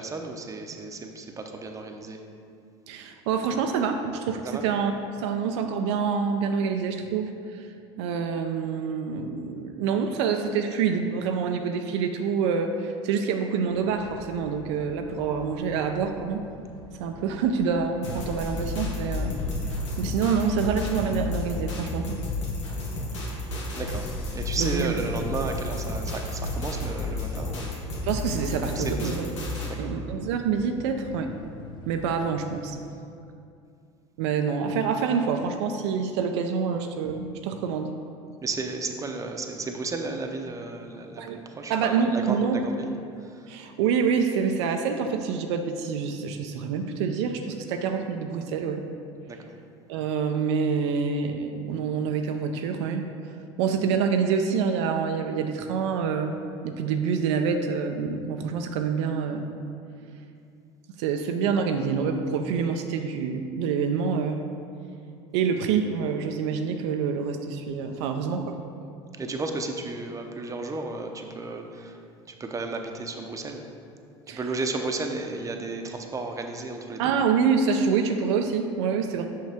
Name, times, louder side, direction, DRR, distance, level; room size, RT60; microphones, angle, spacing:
voice 1, 0.0-2.2 4.5-4.6 23.8-24.1 24.3-27.8 28.7-29.2 29.6-29.9 38.4-41.2 41.5-42.9 43.2-43.4 49.3-49.4 69.2-72.0 72.4-73.6 74.3-77.1, right 3 dB, 20° right, 4 dB, 0.7 m, -33 dB
voice 2, 2.9-7.7 8.0-16.5 16.9-19.3 19.7-22.2 24.6-25.0 28.0-29.3 29.8-31.3 31.9-32.8 34.2-38.0 41.2-41.4 41.7-42.6 43.5-48.9 49.9-53.1 53.6-56.4 56.6-59.5 61.0-64.4 65.3-68.6 74.3-74.4 77.0-79.3, right 6 dB, 75° right, 5 dB, 0.4 m, -26 dB
sound 1, 13.7-32.6, left 3 dB, 30° left, 1.0 m, -47 dB
sound 2, 18.0-29.7, left 2 dB, 85° left, 1.1 m, -31 dB
6.4 x 5.5 x 3.5 m, 2.5 s
hypercardioid pair, 80°, 15 cm